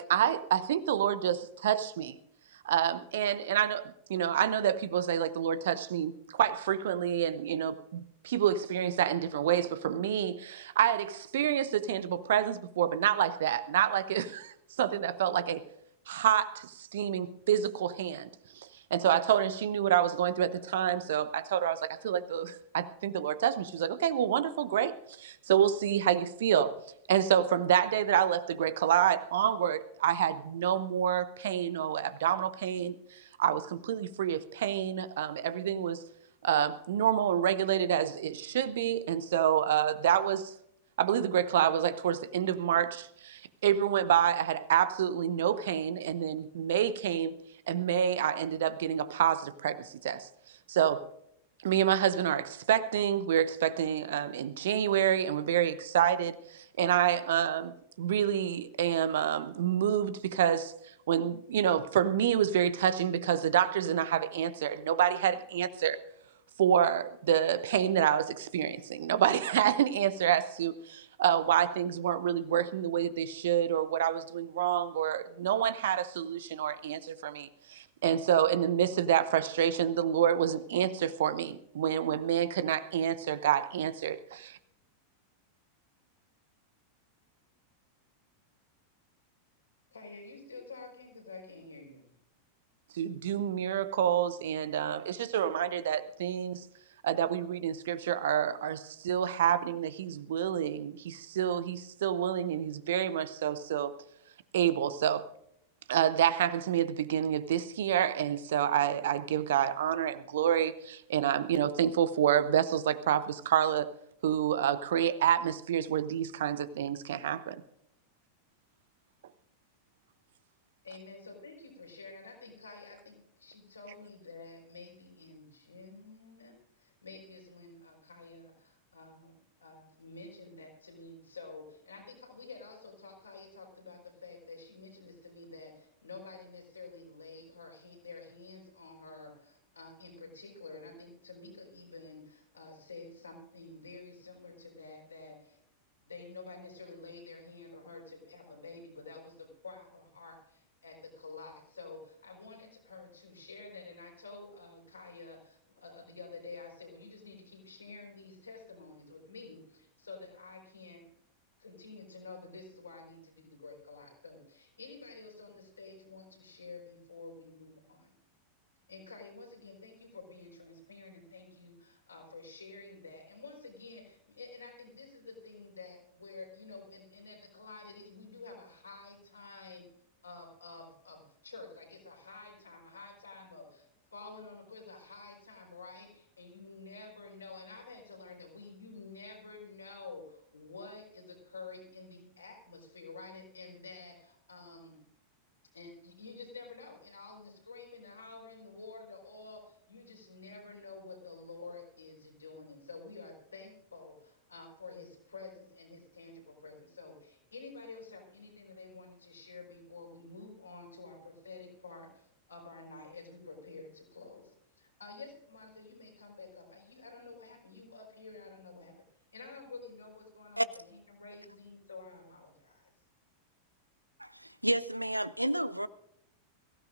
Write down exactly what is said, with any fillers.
I, I think the Lord just touched me. Um, and, and I know, you know, I know that people say like the Lord touched me quite frequently, and, you know, people experience that in different ways. But for me, I had experienced a tangible presence before, but not like that. Not like it, something that felt like a hot, steaming, physical hand. And so I told her, and she knew what I was going through at the time. So I told her, I was like, I feel like the, I think the Lord touched me. She was like, okay, well, wonderful, great. So we'll see how you feel. And so from that day that I left the Great Collide onward, I had no more pain, no abdominal pain. I was completely free of pain. Um, everything was uh, normal and regulated as it should be. And so uh, that was, I believe the Great Collide was like towards the end of March. April went by, I had absolutely no pain. And then May came. In May, I ended up getting a positive pregnancy test. So me and my husband are expecting. We're expecting um, in January, and we're very excited. And I um, really am um, moved because when, you know, for me, it was very touching because the doctors did not have an answer. Nobody had an answer for the pain that I was experiencing. Nobody had an answer as to Uh, why things weren't really working the way that they should, or what I was doing wrong, or no one had a solution or an answer for me. And so in the midst of that frustration, the Lord was an answer for me. When, when man could not answer, God answered. Hey, are you still talking? Because I can't hear you. To do miracles, and um, it's just a reminder that things Uh, that we read in scripture are are still happening, that he's willing, he's still, he's still willing, and he's very much so still able. So uh, that happened to me at the beginning of this year. And so I, I give God honor and glory. And I'm, you know, thankful for vessels like Prophetess Carla who uh, create atmospheres where these kinds of things can happen. Amen. So thank you for sharing. I think Kaya, I think she told me that maybe in June, maybe is when uh, Kaya um, uh, mentioned that to me. So, and I think we had also talked, Kaya talked about the fact that she mentioned this to me, that nobody necessarily laid her, their hands on her um, in particular. And I think Tamika even uh, said something very similar to that, that they nobody necessarily laid their hand on her to have a baby, but that was the cry of her heart at the Collide. So I wanted her to share that, and I told um, Kaya uh, the other day, I said, well, you just need to keep sharing these testimonies with me so that I can continue to know that this is why I need to do the Great Collide. So anybody else on the stage want to share before we move on? And Kaya, once again, thank you for being transparent, and thank you uh, for sharing that. And once again, and I think this is the thing that where, you know, and, and at the Collide, we do have a high time of, of, of church. Like it's a high time, high time of falling on the foot, a high time, right? And you never know. And I've had to learn that we, you never know what is occurring in the atmosphere, right? And, and that, um, and you just never know. And all the screaming, the hollering, the water, the oil, you just never know what the Lord is doing. So we are thankful uh, for his presence and his tangible presence. So anybody else have anything that they wanted to share before we move on to our prophetic part of our night as we prepare to close? Uh, yes, Monica, you may come back up. I, you, I don't know what happened. You up here, I don't know what happened. And I don't really know what's going on with the hand raising, so I apologize. Yes, ma'am. In the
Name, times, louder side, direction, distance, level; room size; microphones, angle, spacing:
voice 1, 0.0-2.2 2.6-15.7 16.1-18.3 18.6-26.8 27.1-36.0 36.4-40.5 41.0-47.4 47.7-50.3 50.7-51.1 51.6-60.7 61.1-66.0 66.6-84.6 92.9-96.6 97.0-103.9 104.5-105.3 105.9-113.9 114.2-117.6, right 10 dB, 60° right, 0.8 m, -28 dB
voice 2, 89.9-92.1 120.8-145.6 146.0-161.0 161.6-168.2 168.9-179.8 180.2-195.0 195.7-218.9 219.3-222.9, left 3 dB, 75° left, 4.8 m, -49 dB
voice 3, 224.2-225.9, right 1 dB, 90° right, 0.5 m, -30 dB
22.5 x 15.5 x 2.6 m
figure-of-eight pair, 90°, 0 cm